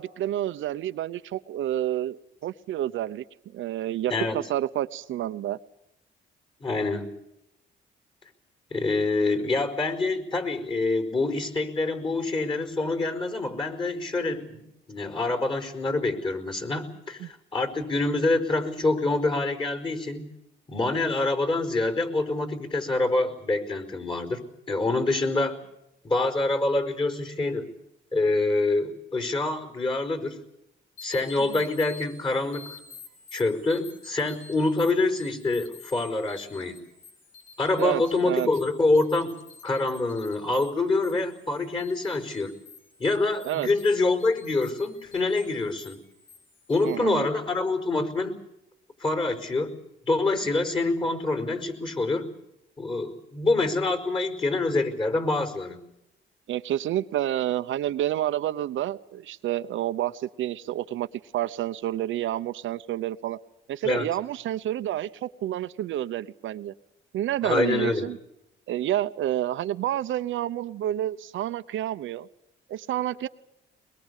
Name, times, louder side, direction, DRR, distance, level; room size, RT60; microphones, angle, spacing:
voice 1, 0.0-2.2 2.4-3.2 3.5-5.6 17.2-17.3 31.4-31.6 37.8-38.5 43.5-43.7 46.8-47.3 56.5-61.1 61.3-63.4 63.7-66.7 67.1-68.2 68.7-72.3 72.7-73.3, right 12 dB, 75° right, 10 dB, 0.9 m, -29 dB
voice 2, 6.6-7.1 8.7-14.6 14.9-20.3 20.7-25.6 26.0-27.7 28.1-30.4 31.0-32.8 33.3-36.8 37.6-39.3 39.6-42.5 43.0-46.0 46.7-48.3 49.0-49.7 50.1-52.3 52.8-55.8 63.8-64.1 67.4-68.1, left 2 dB, 25° left, 8 dB, 4.8 m, -26 dB
sound 1, 31.0-47.0, left 5 dB, 90° left, 5.8 m, -50 dB
22.5 x 22.0 x 8.3 m, 0.85 s
cardioid pair, 90°, 20 cm